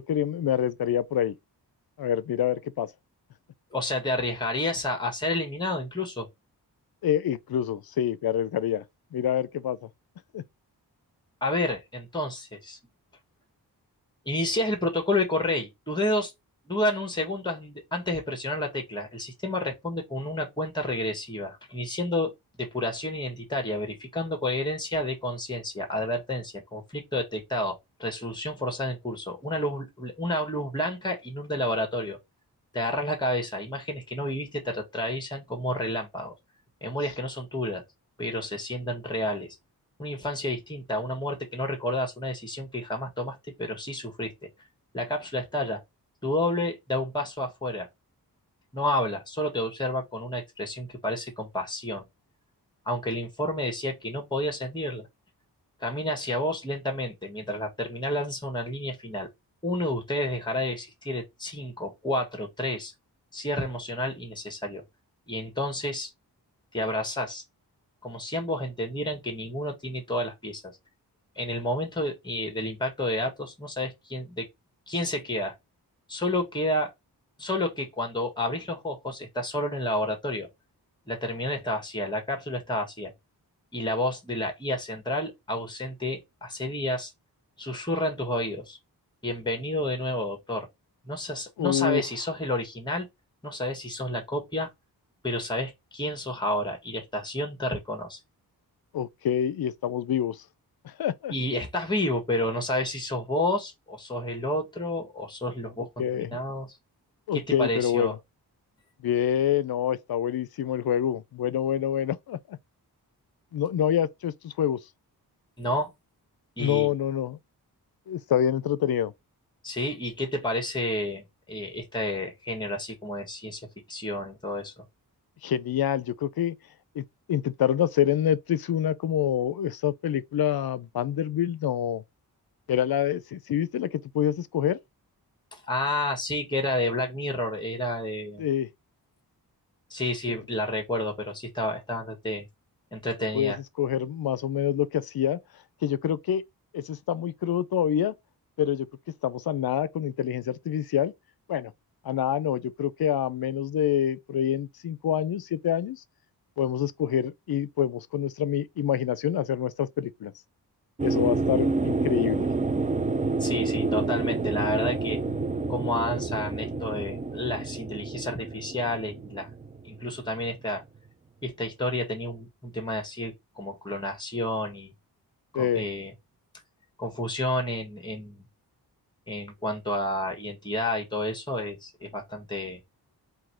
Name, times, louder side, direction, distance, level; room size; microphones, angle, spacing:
voice 1, 0.0-1.3 2.0-2.9 7.0-8.8 9.1-9.9 10.3-10.4 91.6-92.0 98.9-100.4 100.8-101.3 106.0-106.4 107.3-108.2 109.0-112.6 113.5-114.8 116.6-117.4 118.1-119.1 125.4-126.6 127.0-132.0 132.7-134.8 138.4-138.7 143.3-145.4 145.8-146.4 146.7-148.1 148.6-148.9 149.2-151.1 151.5-151.7 152.0-156.0 156.6-160.3 161.0-162.5 175.5-175.9, left 10 dB, 65° left, 0.5 m, -26 dB
voice 2, 3.7-6.3 11.4-12.8 14.2-16.3 16.7-22.3 22.6-32.2 32.7-36.3 36.8-37.8 38.2-39.6 40.0-44.3 44.9-45.8 46.2-47.9 48.7-52.0 52.8-55.1 55.8-59.3 59.6-62.9 63.3-64.8 65.3-66.1 66.7-67.4 68.0-70.7 71.3-74.5 74.9-75.5 76.1-76.9 77.4-80.5 81.1-83.1 83.7-87.1 87.6-88.8 89.2-90.7 91.0-93.1 93.4-94.7 95.2-98.2 101.3-106.8 107.3-108.1 115.6-115.9 116.6-116.9 119.6-124.7 135.5-138.4 139.9-142.5 142.9-143.6 163.4-165.2 165.7-169.5 169.8-170.8 171.4-174.9 175.5-176.1 177.0-178.4 179.3-182.8, left 1 dB, 10° left, 1.6 m, -30 dB
sound 1, 161.0-170.3 170.5-170.6, right 3 dB, 20° right, 0.5 m, -28 dB
3.8 x 2.8 x 4.4 m
cardioid pair, 60°, 40 cm